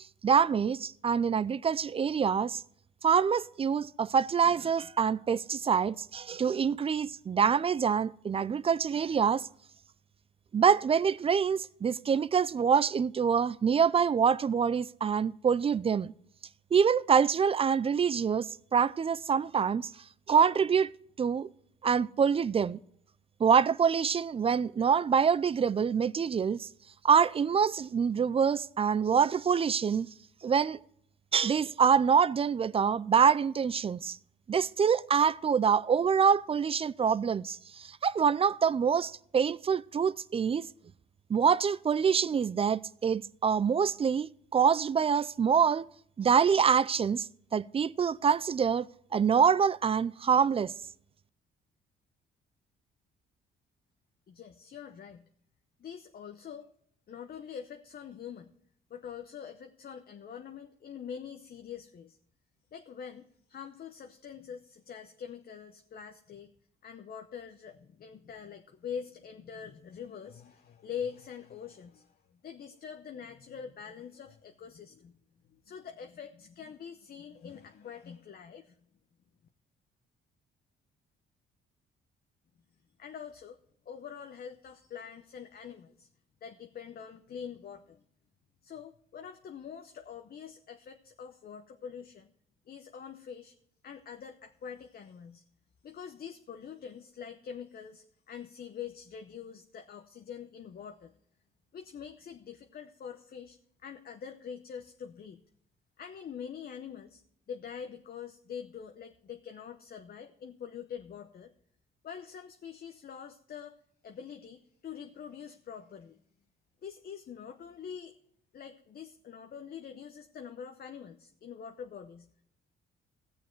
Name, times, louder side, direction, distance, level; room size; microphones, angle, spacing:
voice 1, 0.2-2.6 3.0-9.5 10.5-16.1 16.7-19.9 20.3-20.9 21.2-21.5 21.8-22.8 23.4-26.7 27.0-30.1 30.4-30.8 31.3-34.2 34.5-40.7 41.3-45.9 46.2-48.9 49.1-50.7, right 6 dB, 30° right, 0.4 m, -26 dB
voice 2, 54.3-55.3 55.8-56.7 57.1-58.5 58.9-62.2 62.7-66.5 66.8-72.1 72.4-75.2 75.5-78.8 83.0-83.6 83.9-86.1 86.4-88.0 88.6-92.3 92.7-93.5 93.8-95.4 95.8-101.1 101.7-105.4 106.0-107.2 107.5-111.5 112.0-113.8 114.0-116.2 116.8-118.1 118.5-122.3, left 7 dB, 50° left, 0.8 m, -44 dB
16.0 x 7.0 x 4.5 m
cardioid pair, 90°, 20 cm